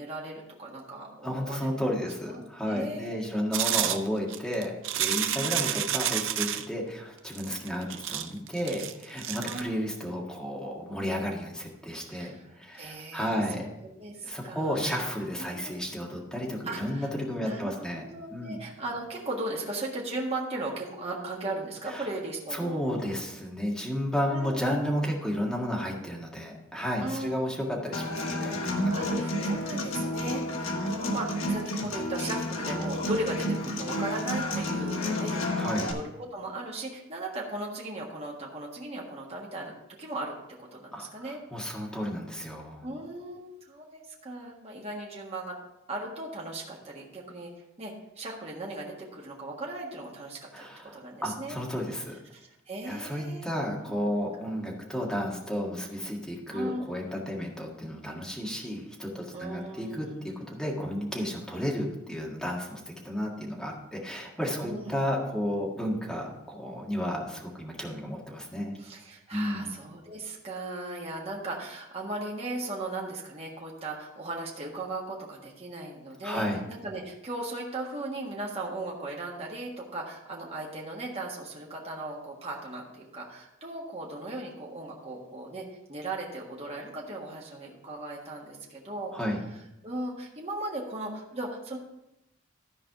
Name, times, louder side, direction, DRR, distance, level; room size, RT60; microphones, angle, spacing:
voice 1, 0.0-1.8 2.3-3.3 5.3-5.7 9.4-9.9 12.1-13.7 14.0-15.0 15.4-15.8 16.6-17.1 17.4-22.8 24.3-24.6 27.0-27.6 28.9-39.7 40.0-40.3 40.7-41.4 42.8-45.5 45.9-47.5 47.8-51.6 52.3-53.4 53.8-54.1 56.5-56.9 59.3-60.2 64.6-64.9 68.8-89.1 89.8-91.8, right 2 dB, 30° right, -3 dB, 1.6 m, -37 dB
voice 2, 1.2-13.7 14.2-18.0 18.3-18.6 21.9-22.1 22.5-29.2 35.6-35.9 40.9-42.8 50.5-52.2 52.8-68.8 69.3-69.7 76.2-76.6 89.1-89.4, equal, 5° left, -2 dB, 1.8 m, -32 dB
sound 1, 3.5-6.6 7.3-9.6, right 11 dB, 65° right, 0.6 m, -29 dB
Human voice / Acoustic guitar, 27.9-35.9, left 1 dB, 80° left, 1.3 m, -30 dB
13.5 x 4.9 x 4.7 m, 0.88 s
head